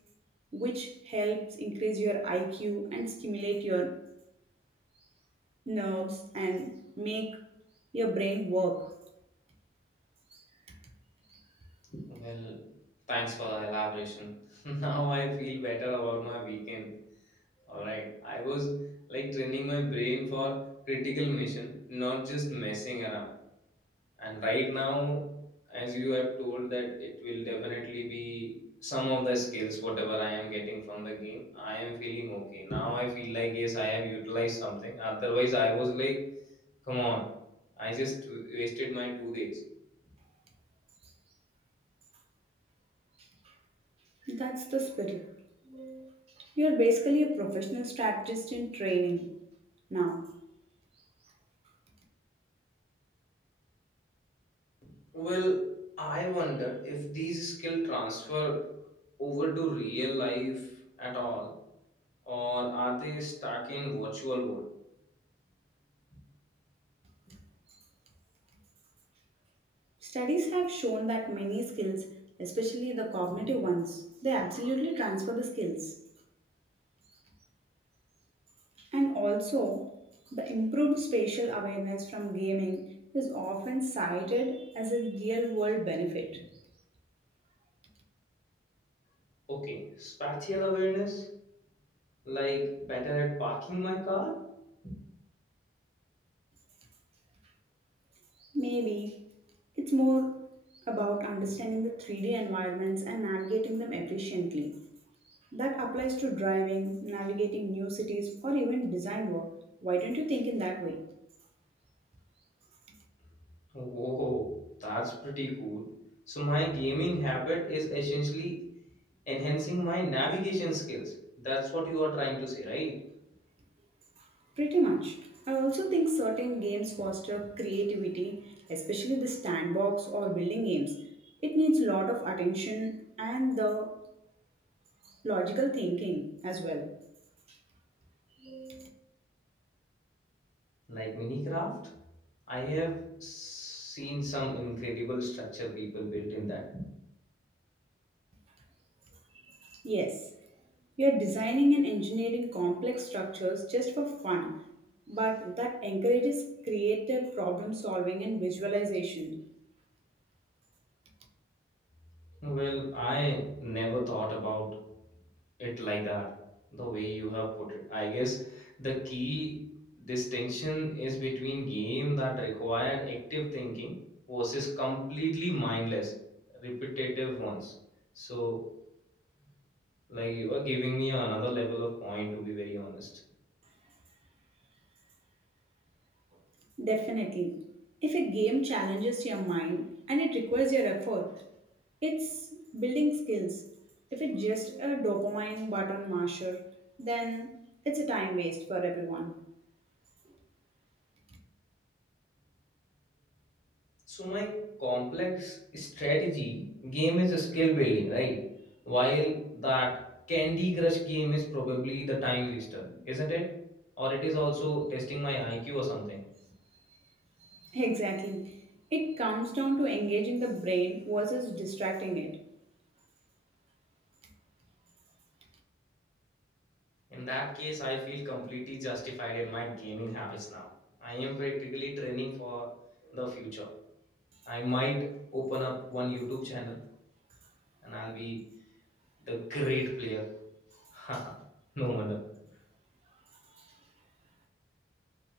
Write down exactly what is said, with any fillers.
which helps increase your I Q and stimulate your nerves and make your brain work. Well, thanks for the elaboration. Now I feel better about my weekend. All right. I was like training my brain for critical mission, not just messing around. And right now, as you have told that it will definitely be some of the skills whatever I am getting from the game, I am feeling okay. Now I feel like yes, I have utilized something. Otherwise, I was like, come on, I just wasted my two days. That's the spirit. You're basically a professional strategist in training now. Well, I wonder if these skill transfer over to real life at all, or are they stuck in virtual world? Studies have shown that many skills, especially the cognitive ones, they absolutely transfer the skills. And also, the improved spatial awareness from gaming is often cited as a real world benefit. Okay, spatial awareness, like better at parking my car. Maybe it's more about understanding the three D environments and navigating them efficiently. That applies to driving, navigating new cities, or even design work. Why don't you think in that way? Whoa, that's pretty cool. So my gaming habit is essentially enhancing my navigation skills. That's what you are trying to say, right? Pretty much. I also think certain games foster creativity, especially the sandbox or building games. It needs a lot of attention and the logical thinking as well. Like Minecraft, I have seen some incredible structure people built in that. Yes, we are designing and engineering complex structures just for fun, but that encourages creative problem solving and visualization. Well, I never thought about it like that, the way you have put it. I guess the key distinction is between game that require active thinking versus completely mindless repetitive ones. So like you are giving me another level of point, to be very honest. Definitely. If a game challenges your mind and it requires your effort, it's building skills. If it's just a dopamine button masher, then it's a time waste for everyone. So my complex strategy game is a skill building, right? While that Candy Crush game is probably the time waster, isn't it? Or it is also testing my I Q or something. Exactly. It comes down to engaging the brain versus distracting it. In that case, I feel completely justified in my gaming habits now. I am practically training for the future. I might open up one YouTube channel and I'll be the great player. No wonder.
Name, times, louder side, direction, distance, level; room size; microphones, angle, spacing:
voice 1, 0.5-4.0 5.7-7.4 7.9-8.9 10.3-10.4 11.3-11.4 44.2-45.2 45.7-46.1 46.4-49.3 49.9-50.2 70.0-72.1 72.4-75.9 78.9-79.9 80.3-86.5 98.5-99.2 99.8-100.4 100.9-104.8 105.5-109.5 109.8-111.0 124.6-131.0 131.4-134.0 135.2-136.9 138.4-138.9 149.6-150.2 151.0-154.6 155.1-159.4 186.8-187.6 188.0-191.4 192.0-192.4 192.7-193.6 194.1-196.7 197.0-197.5 197.9-199.4 217.4-218.6 218.9-222.4, right 1 dB, 35° right, 0.4 m, -31 dB
voice 2, 11.9-12.6 13.1-16.9 17.7-23.3 24.2-25.3 25.7-36.2 36.9-37.2 37.8-39.6 55.1-58.8 59.2-60.7 61.0-61.5 62.3-64.7 89.5-91.3 92.2-94.4 94.8-95.0 113.7-115.9 116.3-118.6 119.3-121.1 121.4-123.0 140.9-141.8 142.5-146.9 162.4-164.8 165.6-166.3 166.7-169.6 170.0-173.9 174.3-176.1 176.6-177.7 178.1-178.7 180.1-183.1 204.1-208.4 208.9-210.0 210.3-213.5 214.0-216.2 227.1-230.7 231.0-232.7 233.1-233.7 234.5-236.8 237.8-238.4 239.3-240.4 240.9-241.3 241.8-242.2, equal, 40° left, 0.9 m, -33 dB
2.6 x 2.2 x 3.0 m
head